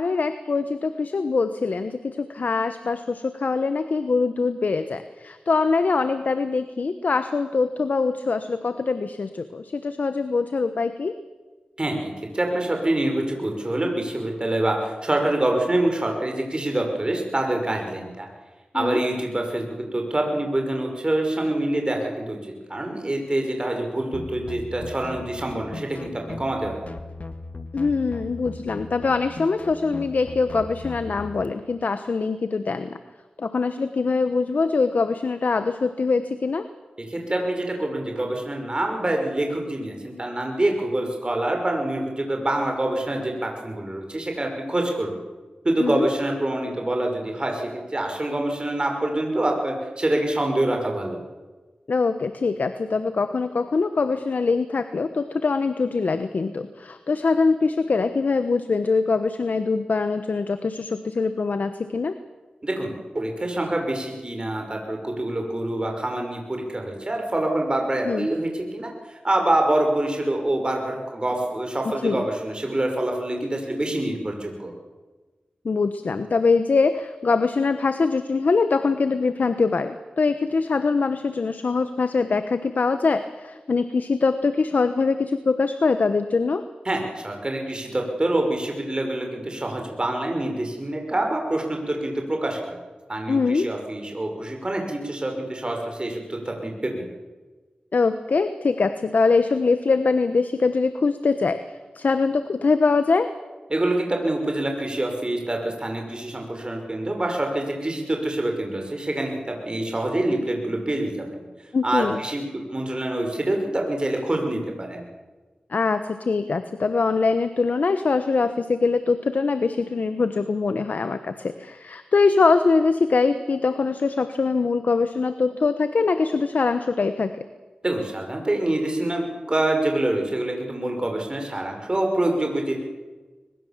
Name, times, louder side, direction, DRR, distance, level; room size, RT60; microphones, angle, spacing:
voice 1, 0.0-11.1 18.7-19.0 27.7-33.0 33.4-36.7 45.8-46.1 51.9-62.1 68.0-68.3 72.0-72.2 75.6-86.6 93.3-93.7 97.9-101.6 101.9-103.3 111.7-112.2 115.7-127.4, left 4 dB, 70° left, 10 dB, 1.1 m, -23 dB
voice 2, 11.8-18.3 18.7-22.4 22.7-26.8 37.0-45.1 45.6-51.2 62.6-74.7 86.9-92.8 93.1-97.1 103.7-111.4 111.8-115.0 127.8-132.7, right 1 dB, 35° right, 2 dB, 5.6 m, -26 dB
sound 1, 24.1-31.5, left 3 dB, 55° left, 1.8 m, -38 dB
22.5 x 21.0 x 7.4 m, 1.3 s
cardioid pair, 50°, 3 cm